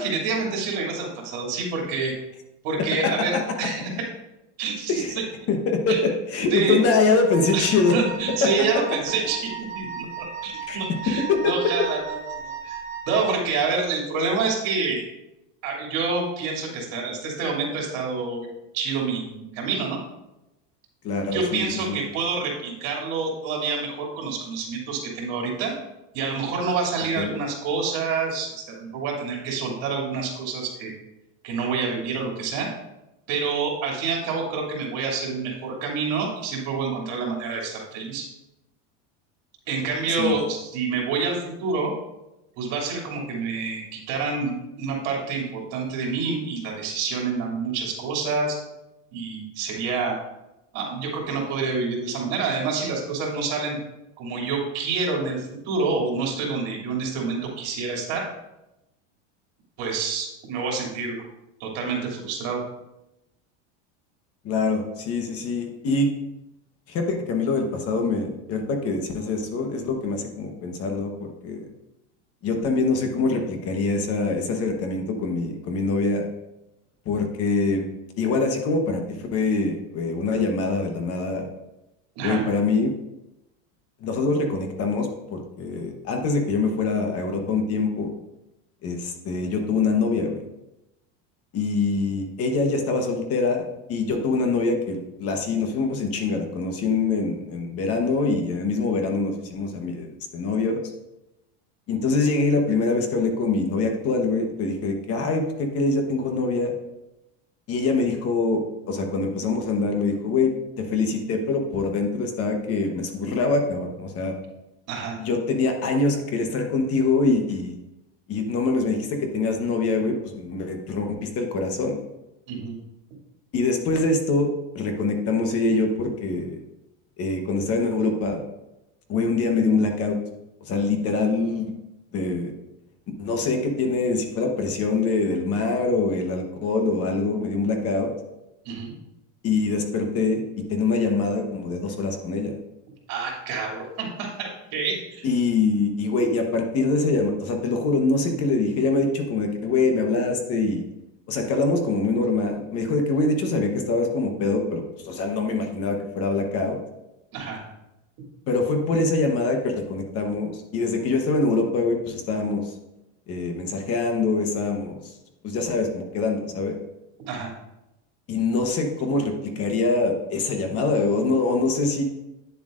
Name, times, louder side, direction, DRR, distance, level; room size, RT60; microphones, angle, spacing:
voice 1, 0.0-2.1 2.6-4.1 4.6-5.2 5.9-6.0 6.5-6.8 7.5-12.8 13.1-15.0 15.6-18.5 18.7-20.0 21.2-25.7 26.1-30.9 31.4-32.7 33.3-38.3 39.7-41.9 42.6-48.6 49.1-50.2 50.7-53.8 54.2-58.3 59.8-61.2 61.6-62.6 82.2-82.4 114.9-115.2 122.5-122.7 138.6-138.9 143.1-145.3 157.3-157.6 167.3-167.5, right 4 dB, 60° right, -1 dB, 3.0 m, -27 dB
voice 2, 3.0-3.4 4.9-5.1 5.5-7.9 8.4-8.7 10.7-10.8 11.3-11.7 21.0-22.0 27.2-27.3 40.1-40.3 64.4-66.1 66.9-71.7 72.4-76.3 77.0-77.9 78.2-81.5 82.2-82.9 84.0-88.2 88.8-90.4 91.5-100.8 101.9-106.7 107.7-108.6 108.9-114.3 115.2-117.7 118.3-122.0 123.5-126.6 127.2-128.4 129.1-130.2 130.6-131.7 132.1-132.5 133.2-138.1 139.4-142.6 145.2-150.8 151.3-156.8 158.5-162.7 163.3-165.1 165.4-166.8 168.3-172.0, left 3 dB, 40° left, 4 dB, 1.2 m, -24 dB
Wind instrument woodwind instrument, 7.3-13.4, right 7 dB, 30° right, 2.4 m, -35 dB
9.7 x 7.4 x 2.6 m, 0.92 s
supercardioid pair, 140°, 38 cm